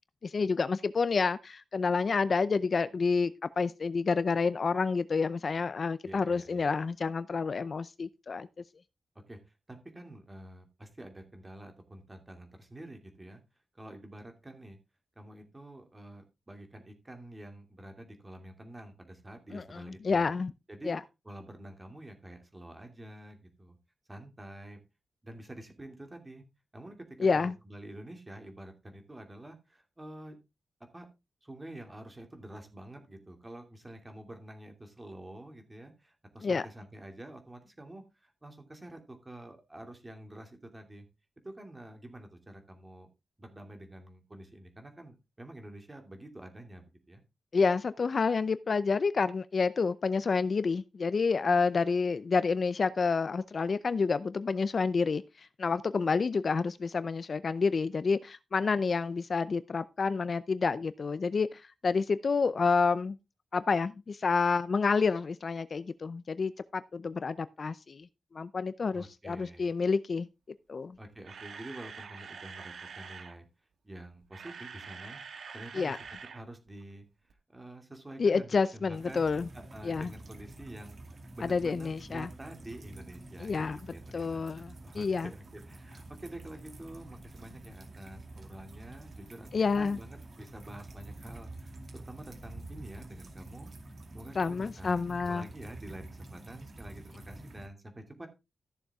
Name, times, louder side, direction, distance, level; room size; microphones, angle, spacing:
voice 1, 0.2-8.5 19.5-20.5 20.9-21.0 27.2-27.5 36.4-36.6 47.5-63.2 63.5-68.1 68.3-70.3 70.7-71.0 75.7-76.0 78.2-79.5 79.8-80.1 81.4-82.3 83.4-83.8 84.1-85.3 89.5-90.0 94.4-95.5, left 4 dB, 50° left, 0.5 m, -29 dB
voice 2, 6.0-6.7 9.3-9.4 9.7-13.4 13.7-14.8 15.2-20.3 20.7-21.0 21.2-23.8 24.1-24.8 25.2-26.4 26.7-30.4 30.9-31.1 31.4-41.1 41.4-43.1 43.4-47.2 68.9-69.7 71.0-73.5 73.8-75.2 75.5-76.0 76.3-77.1 77.5-84.4 84.8-93.7 94.1-98.3, right 1 dB, 15° right, 2.6 m, -48 dB
Camera, 71.0-73.4 74.1-76.4 76.7-76.8 77.3-77.4, right 6 dB, 80° right, 1.4 m, -46 dB
sound 1, 78.9-97.7, right 2 dB, 50° right, 2.4 m, -48 dB
14.0 x 7.1 x 3.6 m
wide cardioid pair, 130°, 0 cm